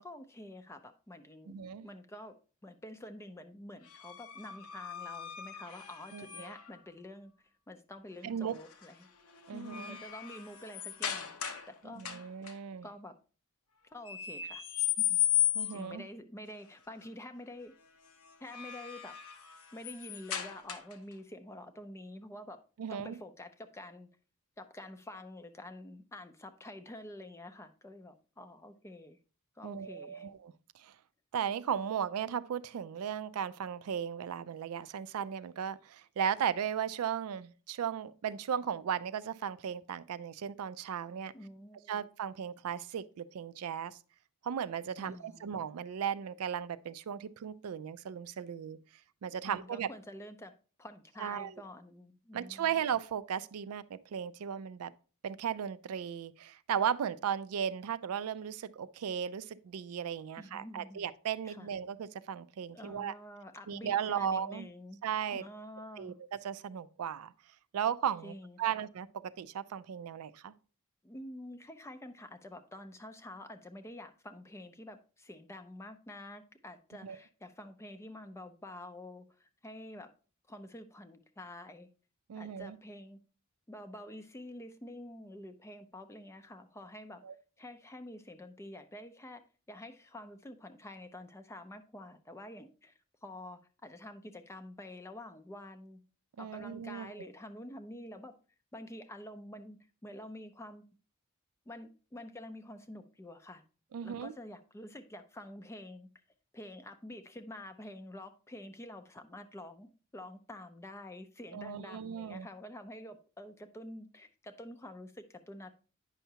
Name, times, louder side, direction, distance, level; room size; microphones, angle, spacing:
voice 1, 0.0-2.4 2.6-9.1 9.5-11.4 11.7-12.3 12.8-13.1 13.9-14.6 15.0-15.2 15.7-17.7 18.4-19.2 19.7-22.6 22.9-24.1 24.6-29.2 29.6-30.3 41.3-42.0 45.0-45.5 49.5-52.7 60.4-61.0 61.4-61.7 62.7-65.0 65.3-66.2 68.2-68.8 71.0-80.1 80.5-81.9 82.3-83.2 83.7-87.2 87.6-89.4 89.7-96.0 96.4-98.3 98.7-100.9 101.7-103.6 104.0-106.1 106.5-115.7, left 1 dB, 10° left, 0.4 m, -48 dB
voice 2, 1.5-1.9 6.1-6.3 8.2-8.5 9.5-10.0 11.8-12.9 15.5-16.0 22.8-23.2 29.6-30.9 31.3-41.3 41.9-44.0 44.4-48.8 49.2-49.9 51.2-51.5 52.3-54.9 55.2-63.1 63.7-64.7 65.0-65.4 66.0-66.1 66.4-67.3 67.7-69.1 69.4-70.5 77.0-77.2 82.3-82.8 87.2-87.3 96.4-97.3 103.9-104.3 111.5-112.5, right 8 dB, 85° right, 0.4 m, -36 dB
sound 1, 3.9-6.8 8.5-8.9 9.3-11.7 12.0-12.5 14.1-16.0 18.3-21.1, left 11 dB, 80° left, 0.8 m, -35 dB
8.9 x 5.6 x 2.8 m
head